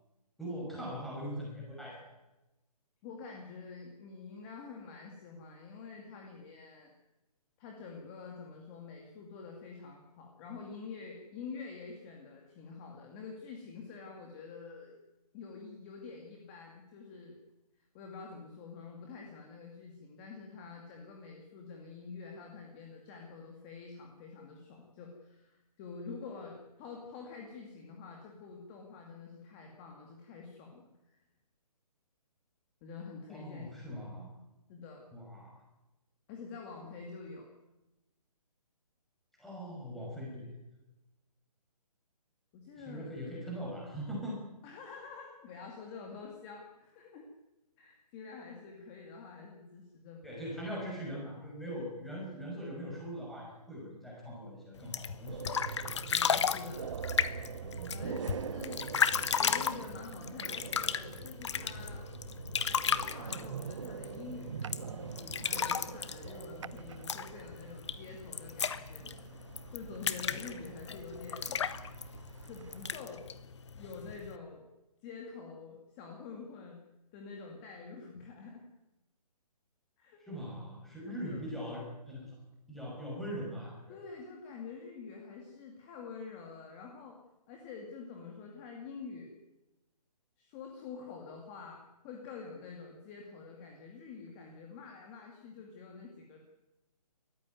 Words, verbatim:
如果我靠的话，我有可能也会拜访。我感觉你应该会蛮喜欢，因为它里面它整个怎么说，美术做的非常好，然后音乐音乐也选的挺好的。那个剧情虽然我觉得有一有点一般，就是我也不知道怎么说，可能我不太喜欢那个剧情，但是它整个美术、整个音乐，还有它里面的战斗都非常非常的爽。就就如果抛抛开剧情的话，这部动画真的是太棒了，就太爽了，我觉得很推荐哦，是你。吗？是的，哇，而且在网飞就有。哦，网飞对，我记得其实可以也可以看盗版。不要说这种东西啊，尽量还是可以的话，还是支持这对，部。这个还是要支持原版，没没有原原作者没有收入的话，也不会有人再创作这些更好的东西。是的，而且它是我觉得一个蛮好看的点，就是它相对来说，我觉得它的英语配音比它原版的日文配音会更有那种街头的感觉，就总觉得日语还是有点就不够有那种街头小混混的那种代入感。是吗？是日语比较嗯比较比较温柔嘛，还是对，就感觉日语还是太温柔了，然后而且就怎么说，他英语说出口的话会更有那种街头的感觉，日语感觉骂来骂去就只有那几个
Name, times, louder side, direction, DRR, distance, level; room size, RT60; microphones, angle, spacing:
voice 1, 0.4-2.1 33.3-34.3 35.1-35.6 39.4-40.5 42.8-44.4 50.2-55.4 80.2-82.3 82.7-83.9, equal, ahead, -3 dB, 5.4 m, -41 dB
voice 2, 3.0-6.9 7.6-14.9 15.3-17.4 17.9-31.2 32.8-33.7 34.7-35.1 36.3-37.5 42.5-43.0 44.6-47.3 47.8-50.3 56.0-57.3 57.6-58.9 59.4-62.1 62.9-71.6 72.5-73.3 73.7-74.7 75.0-76.8 77.1-78.7 80.0-80.2 81.1-81.4 83.9-87.2 87.5-89.3 90.4-96.4, left 5 dB, 20° left, 1 dB, 2.4 m, -47 dB
sound 1, 54.8-74.4, left 7 dB, 45° left, 1.2 m, -35 dB
sound 2, 55.3-73.0, right 7 dB, 50° right, 0.7 m, -44 dB
20.0 x 15.0 x 9.5 m, 0.99 s
hypercardioid pair, 170°, 20 cm